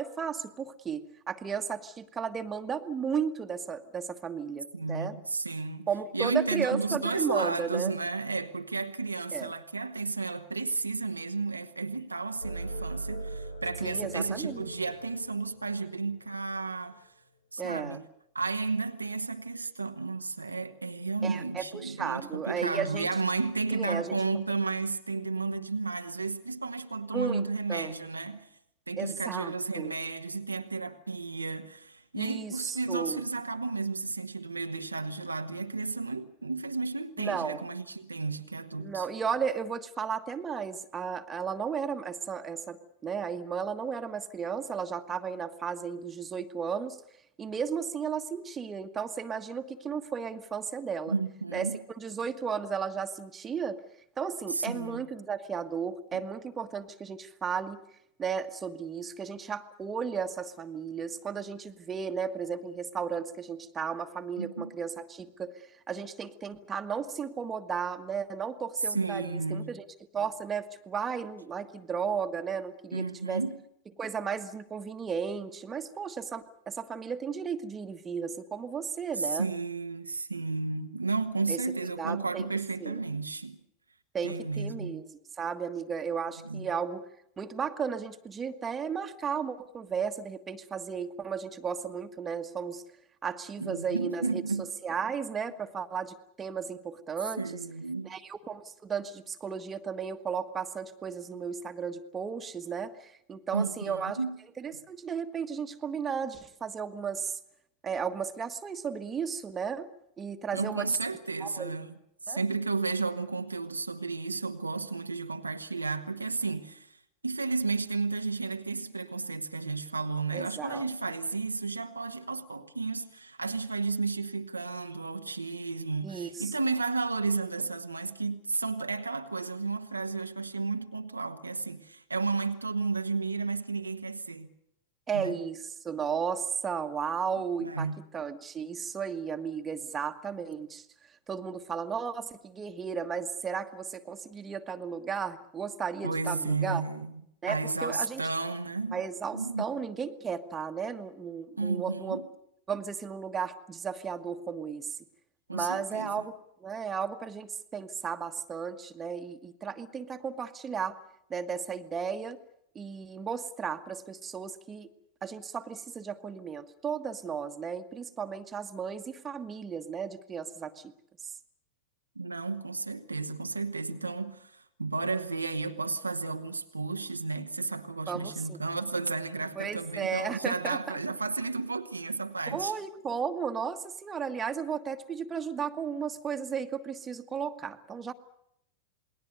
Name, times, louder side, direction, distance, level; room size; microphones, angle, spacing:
voice 1, 0.0-5.2 5.9-7.9 9.3-9.5 13.8-14.7 17.6-18.0 21.2-23.1 23.7-24.2 27.1-27.9 29.0-29.9 32.1-33.2 37.2-37.6 38.8-47.0 47.4-51.1 51.5-51.7 52.0-53.8 54.2-57.8 58.2-65.5 65.9-69.9 70.1-73.4 74.0-79.5 81.5-81.6 82.0-82.5 82.8-83.0 84.1-85.0 85.4-87.0 87.4-92.8 93.2-94.4 94.8-97.6 98.0-104.2 104.6-107.4 107.8-109.9 110.2-110.9 111.4-111.8 112.3-112.4 120.3-120.9 126.0-126.5 135.1-135.6 135.8-137.9 138.1-140.8 141.3-146.8 147.4-148.2 148.9-152.2 152.7-154.9 155.5-156.3 156.6-161.0 161.3-162.4 162.7-164.9 165.2-170.7 178.1-178.6 179.6-181.0 182.5-188.1, right 6 dB, 20° right, 1.4 m, -34 dB
voice 2, 4.7-5.9 6.1-17.1 17.5-18.1 18.3-28.5 28.9-39.1 51.1-51.8 54.5-55.1 64.4-64.7 68.9-69.7 72.9-73.6 79.1-83.6 84.2-85.0 86.4-86.7 93.6-94.7 97.4-98.1 103.5-104.4 110.5-111.9 112.2-117.0 117.2-134.5 135.1-135.4 137.6-138.0 146.0-147.1 147.5-149.0 149.3-149.6 151.6-152.3 155.5-156.3 172.2-182.7, right 4 dB, 80° right, 1.0 m, -32 dB
sound 1, 12.4-16.4, right 2 dB, 75° left, 1.8 m, -40 dB
28.0 x 20.5 x 6.7 m
figure-of-eight pair, 90°, 0 cm